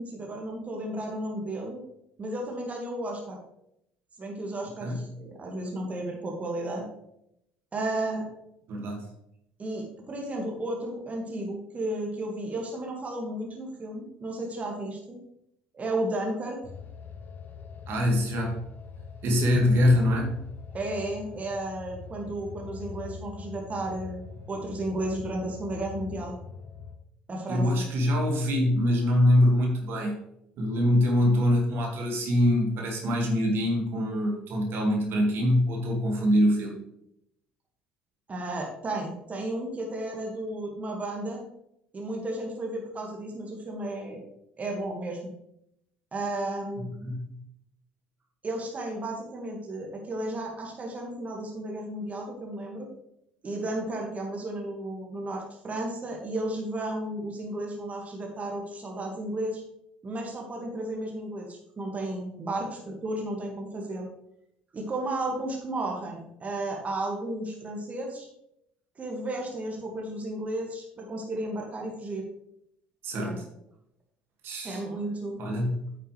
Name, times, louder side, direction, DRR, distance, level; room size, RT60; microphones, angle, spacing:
voice 1, 0.0-1.8 2.2-3.4 4.2-6.8 7.7-8.3 9.6-15.2 15.7-16.6 20.7-24.2 24.5-26.3 27.3-27.8 38.3-41.4 41.9-44.2 44.6-45.3 46.1-46.9 48.4-52.9 53.4-59.6 60.0-64.1 64.7-68.3 69.0-72.2 73.1-73.4 74.6-75.4, right 1 dB, 30° right, 0 dB, 2.0 m, -33 dB
voice 2, 8.7-9.0 17.9-18.6 19.2-20.3 27.5-30.2 30.6-36.8 46.8-47.3 73.0-73.4 74.4-74.8 75.4-76.0, left 1 dB, 55° right, 0 dB, 2.1 m, -24 dB
sound 1, 16.6-27.0, left 6 dB, 40° left, 1.1 m, -43 dB
9.0 x 6.6 x 3.3 m, 0.78 s
hypercardioid pair, 60°, 5 cm